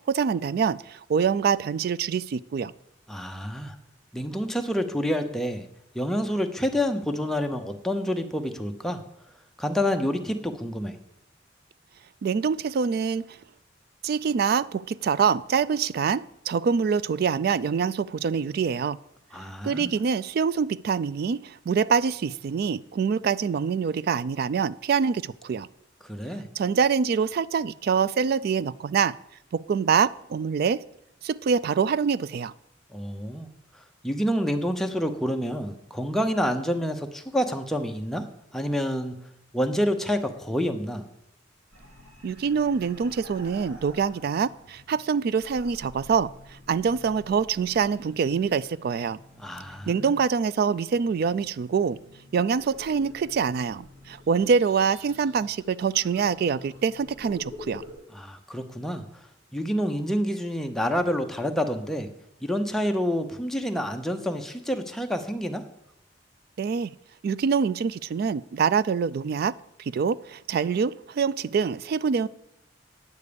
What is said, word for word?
포장한다면 오염과 변질을 줄일 수 있고요. 아, 냉동 채소를 조리할 때 영양소를 최대한 보존하려면 어떤 조리법이 좋을까? 간단한 요리 팁도 궁금해. 냉동 채소는 찌기나 볶기처럼 짧은 시간 적은 물로 조리하면 영양소 보존에 유리해요. 아, 끓이기는 수용성 비타민이 물에 빠질 수 있으니 국물까지 먹는 요리가 아니라면 피하는 게 좋고요. 그래? 전자레인지로 살짝 익혀 샐러드에 넣거나 볶음밥, 오믈렛, 수프에 바로 활용해 보세요. 어. 유기농 냉동 채소를 고르면 건강이나 안전면에서 추가 장점이 있나? 아니면 원재료 차이가 거의 없나? 유기농 냉동 채소는 녹약이나 합성 비료 사용이 적어서 안정성을 더 중시하는 분께 의미가 있을 거예요. 냉동 아, 과정에서 미생물 위험이 줄고 영양소 차이는 크지 않아요. 원재료와 생산 방식을 더 중요하게 여길 때 선택하면 좋고요. 아, 그렇구나. 유기농 인증 기준이 나라별로 다르다던데 이런 차이로 품질이나 안전성에 실제로 차이가 생기나? 네, 유기농 인증 기준은 나라별로 농약, 비료, 잔류, 허용치 등 세부 내용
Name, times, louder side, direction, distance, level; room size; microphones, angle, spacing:
voice 1, 0.1-2.7 12.2-13.4 14.0-19.0 19.6-25.7 26.6-29.1 29.5-30.8 31.2-32.5 42.2-49.2 49.9-52.0 52.3-57.8 66.6-66.9 67.2-69.5 69.8-72.3, right 6 dB, 55° right, 0.3 m, -25 dB
voice 2, 3.1-3.8 4.1-5.7 5.9-9.0 9.6-11.0 19.3-19.9 26.0-26.5 32.9-33.5 34.0-38.3 38.5-39.1 39.5-41.0 49.4-50.2 58.1-59.0 59.5-62.1 62.4-65.6, equal, ahead, 0.7 m, -28 dB
sound 1, 41.7-57.9, left 2 dB, 85° right, 3.2 m, -49 dB
9.5 x 8.3 x 5.1 m
head